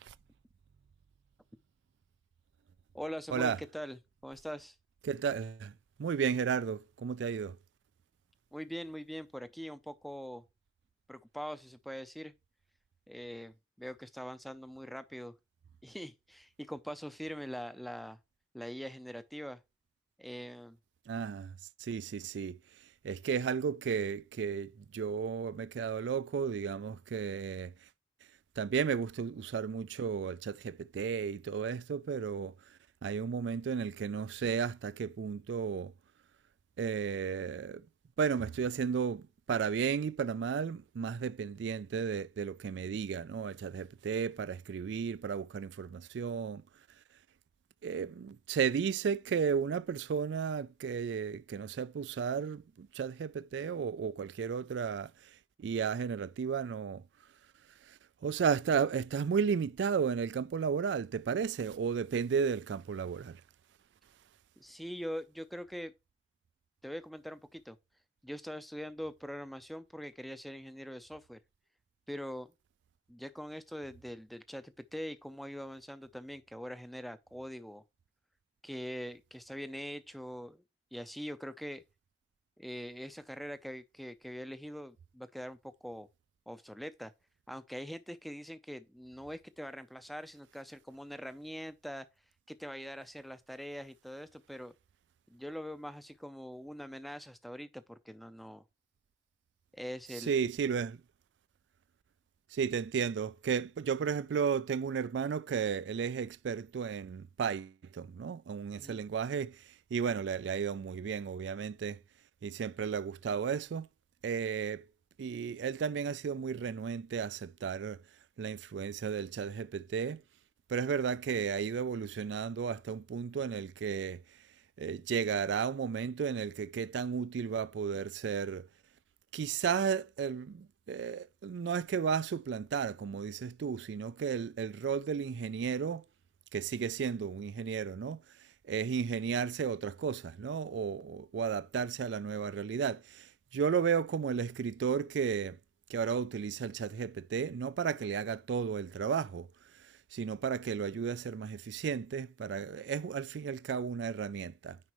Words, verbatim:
Hola Samuel, ¿qué Hola, tal? ¿Cómo estás? ¿qué tal? Muy bien, Gerardo, ¿cómo te ha ido? Muy bien, muy bien. Por aquí un poco preocupado, si se puede decir. Eh, veo que está avanzando muy rápido y, y con paso firme la, la, la I A generativa. Eh, Ah, sí, sí, sí. Es que es algo que, que yo me he quedado loco, digamos que también me gusta usar mucho el chat G P T y todo esto, pero hay un momento en el que no sé hasta qué punto, eh, bueno, me estoy haciendo para bien y para mal más dependiente de, de lo que me diga, ¿no? El chat G P T para escribir, para buscar información. Eh, se dice que una persona que, que no sepa usar ChatGPT o, o cualquier otra I A generativa no. O sea, está- estás muy limitado en el campo laboral, ¿te parece? ¿O depende del campo laboral? sí, yo, yo creo que te voy a comentar un poquito. Yo estaba estudiando programación porque quería ser ingeniero de software, pero ya con esto de- del del ChatGPT y cómo ha ido avanzando también, que ahora genera código que, que está bien hecho y así yo creo que eh, esa carrera que, que, que había elegido va a quedar un poco obsoleta. Aunque hay gente que dicen que no es que te va a reemplazar, sino que va a ser como una herramienta que te va a ayudar a hacer las tareas y todo esto, pero yo lo veo más así como una amenaza hasta ahorita porque no, no, es el... Sí, sí, lo es. Sí, te entiendo. Que yo, por ejemplo, tengo un hermano que él es experto en Python, ¿no? En ese Ujú. lenguaje. Y bueno, le, le ha ido muy bien, obviamente. Y siempre le ha gustado eso. Eh, y él también ha sido muy renuente a aceptar la influencia del chat G P T. Pero es verdad que ha ido evolucionando hasta un punto en el que eh, llegará un momento en el que qué tan útil va a poder ser. Quizás el, eh, no es que va a suplantar, como dices tú, sino que el, el rol del ingeniero, que sigue siendo un ingeniero, ¿no? Es ingeniarse otras cosas, ¿no? O, o adaptarse a la nueva realidad. Yo lo veo como el escritor que, que ahora utiliza el chat G P T, no para que le haga todo el trabajo, sino para que lo ayude a ser más eficiente, para, es al fin y al cabo una herramienta.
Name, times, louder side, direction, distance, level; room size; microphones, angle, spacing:
voice 1, 2.9-4.8 8.5-10.4 11.1-12.3 13.1-15.3 15.8-18.2 18.5-19.6 20.2-20.8 64.6-65.9 66.8-67.8 68.2-71.4 72.1-72.5 73.1-77.8 78.6-80.6 80.9-81.8 82.6-86.1 86.5-87.1 87.5-92.1 92.5-94.7 95.3-98.6 99.7-100.3 108.8-109.0, equal, ahead, 0.5 m, -43 dB
voice 2, 5.0-5.7 6.0-7.6 21.1-21.5 21.8-22.6 23.0-27.7 28.6-32.5 33.0-35.9 36.8-37.9 38.2-46.6 47.8-57.0 57.9-63.4 100.2-101.0 102.5-112.0 112.4-113.9 114.2-114.9 115.2-118.0 118.4-120.2 120.7-124.2 124.8-128.7 129.3-136.0 136.5-138.2 138.7-145.6 145.9-149.5 149.7-154.8, right 6 dB, 80° right, 0.3 m, -33 dB
9.4 x 5.2 x 3.0 m
head